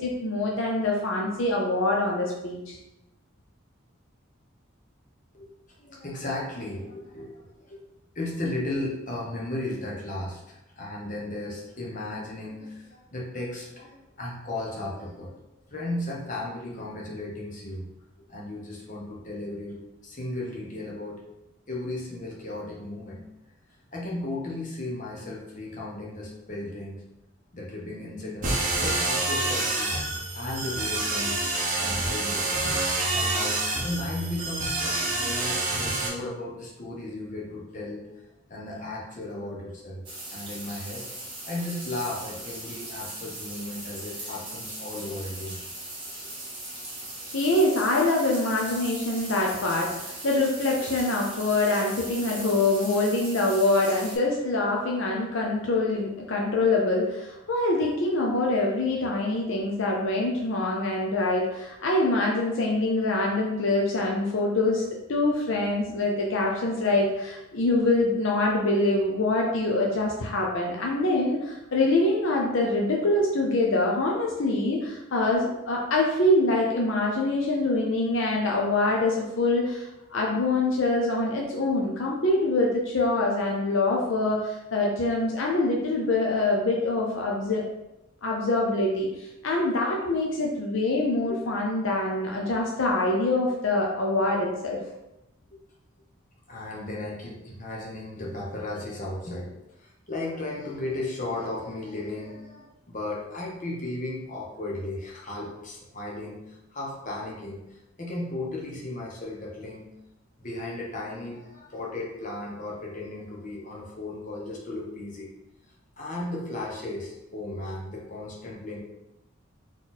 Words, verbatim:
it more than the fancy award on the speech. Exactly. It's the little uh, memories that last, and then there's imagining the text and calls afterward. Friends and family congratulating you, and you just want to tell every single detail about every single chaotic moment. I can totally see myself recounting the spilled drinks, the tripping incidents, the awkward coffee, and the weird moments and strangers, and how the night becomes more, much more about the stories you get to tell than the actual award itself. And in my head, I just laugh at every absurd moment as it happens all over again. Yes, I love imagination that part. The reflection upward and sitting at home, holding the award and just laughing uncontrollable controllable while thinking about every tiny things that went wrong and right. I imagine sending random clips and photos to friends with the captions like you will not believe what you uh, just happened and then reliving at the ridiculous together. Honestly, uh, uh, I feel like imagination winning and award is a full adventures on its own, complete with chores and laughter, uh, terms, and a little bit, uh, bit of absur- absorbability. And that makes it way more fun than uh, just the idea of the award itself. And then I keep imagining the paparazzis outside, like trying to get a shot of me living, but I'd be waving awkwardly, half smiling, half panicking. I can totally see myself duckling behind a tiny potted plant or pretending to be on a phone call just to look busy. And the flashes, oh man, the constant blink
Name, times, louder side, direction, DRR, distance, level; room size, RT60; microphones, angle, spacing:
voice 1, 0.0-2.8 47.3-87.6 88.2-94.8, left 2 dB, 65° left, -1 dB, 0.6 m, -25 dB
voice 2, 5.3-7.8 8.1-15.4 15.7-17.9 18.3-19.8 20.0-21.2 21.7-23.2 23.9-27.0 27.5-30.0 30.3-32.5 33.1-41.1 41.4-45.6 46.2-46.3 57.7-58.0 91.2-91.4 92.2-92.5 96.5-99.5 99.8-109.9 110.4-115.3 116.0-118.8, left 2 dB, 35° left, -3 dB, 1.0 m, -35 dB
sound 1, 28.4-36.1, right 2 dB, 40° right, 0.9 m, -27 dB
sound 2, 40.0-54.1, right 1 dB, 20° right, 1.3 m, -39 dB
4.1 x 3.1 x 4.1 m, 0.92 s
head